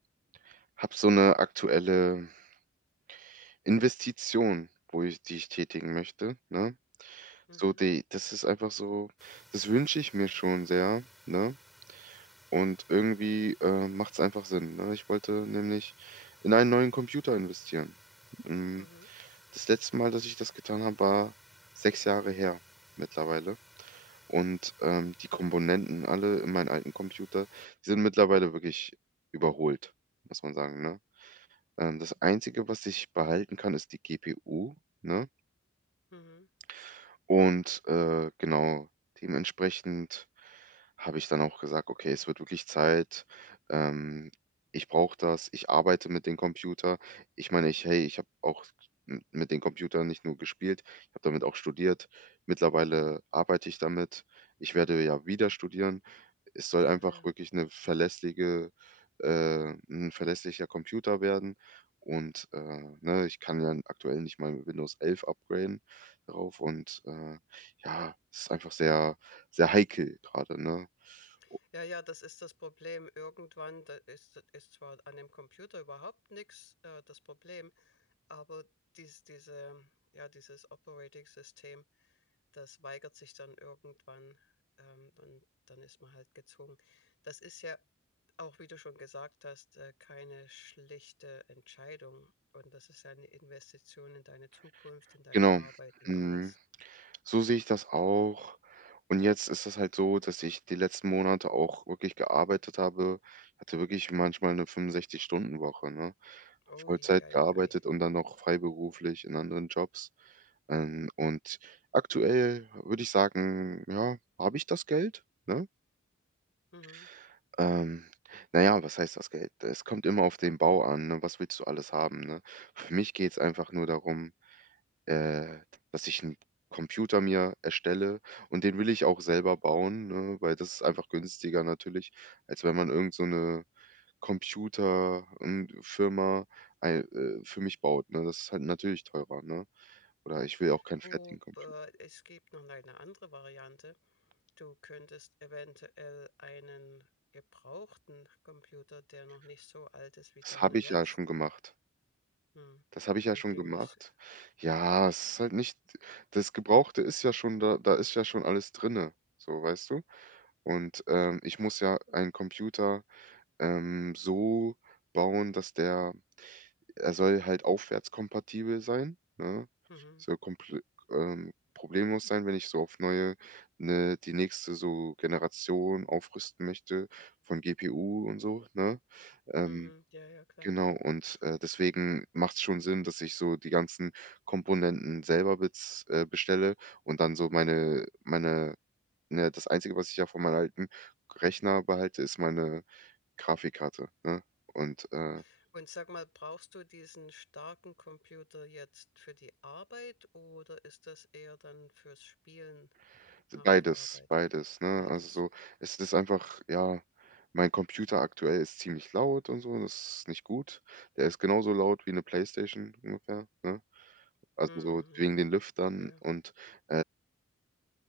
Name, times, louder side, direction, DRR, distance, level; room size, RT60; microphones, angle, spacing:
voice 1, 0.8-2.3 3.1-4.7 4.9-6.7 7.0-11.6 11.9-12.2 12.5-17.9 18.4-18.8 19.5-21.3 21.8-22.6 23.0-28.9 29.3-29.9 30.3-31.4 31.8-34.7 35.0-35.3 36.7-38.9 39.2-40.7 41.0-44.3 44.7-48.7 49.1-54.2 54.6-56.2 56.6-58.7 59.2-61.8 62.1-71.3 95.3-95.7 96.1-96.5 96.8-106.4 106.9-110.1 110.7-115.1 115.5-115.7 117.6-124.3 125.1-125.6 125.9-126.3 126.7-133.6 134.2-139.6 140.3-141.1 150.4-151.6 153.0-153.9 154.3-155.7 156.0-159.1 159.5-160.4 160.7-164.7 165.1-166.1 166.4-166.7 167.0-169.7 170.3-170.8 171.1-179.9 180.6-188.8 189.3-191.1 191.4-193.1 193.4-194.4 194.7-195.4 203.5-207.0 207.5-213.8 214.6-217.0, right 4 dB, 40° right, 0.5 m, -30 dB
voice 2, 7.5-7.8 18.8-19.1 36.1-36.5 56.8-57.3 71.4-78.0 78.3-78.7 78.9-82.1 82.5-84.5 84.8-87.8 88.4-96.6 106.7-107.7 116.7-117.1 140.5-140.7 141.0-144.0 144.6-151.1 152.5-152.8 153.3-154.0 169.9-170.2 179.6-180.8 195.4-202.9 203.5-204.3 205.0-205.4 214.7-215.5 216.0-216.2, left 3 dB, 65° left, 6.1 m, -49 dB
sound 1, 9.2-27.7, equal, ahead, 2.5 m, -59 dB
open air
head